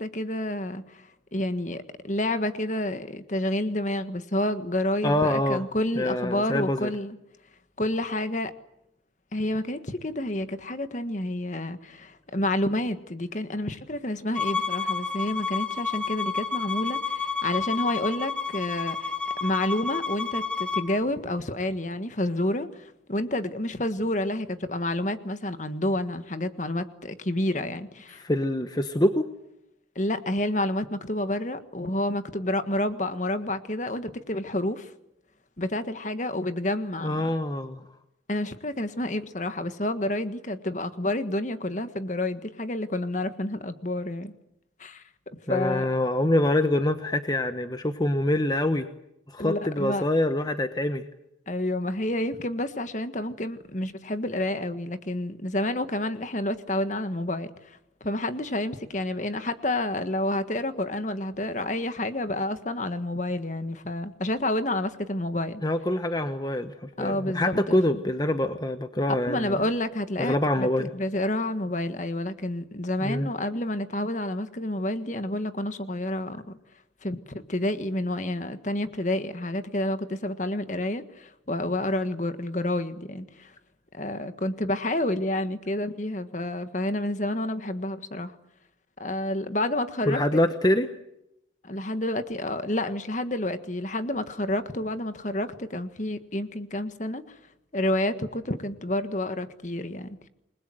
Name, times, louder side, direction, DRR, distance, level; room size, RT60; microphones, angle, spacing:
voice 1, 0.0-7.2 7.8-8.5 9.3-19.1 19.4-28.2 29.9-34.9 35.6-37.3 38.3-44.3 44.8-45.0 45.5-45.9 49.4-50.0 51.5-65.6 67.0-67.8 69.3-70.7 70.9-76.6 77.0-83.5 83.9-88.3 89.0-90.2 91.6-97.4 97.7-100.2, left 1 dB, 40° left, 10 dB, 1.6 m, -29 dB
voice 2, 5.0-5.6 6.0-6.9 28.1-29.2 37.0-37.8 45.5-48.9 49.3-51.0 65.6-69.6 70.2-70.9 73.0-73.3 90.1-90.9, left 1 dB, 20° left, 8 dB, 1.1 m, -25 dB
Bowed string instrument, 14.3-20.9, left 5 dB, 5° left, 2.3 m, -30 dB
28.5 x 21.5 x 7.8 m, 0.84 s
head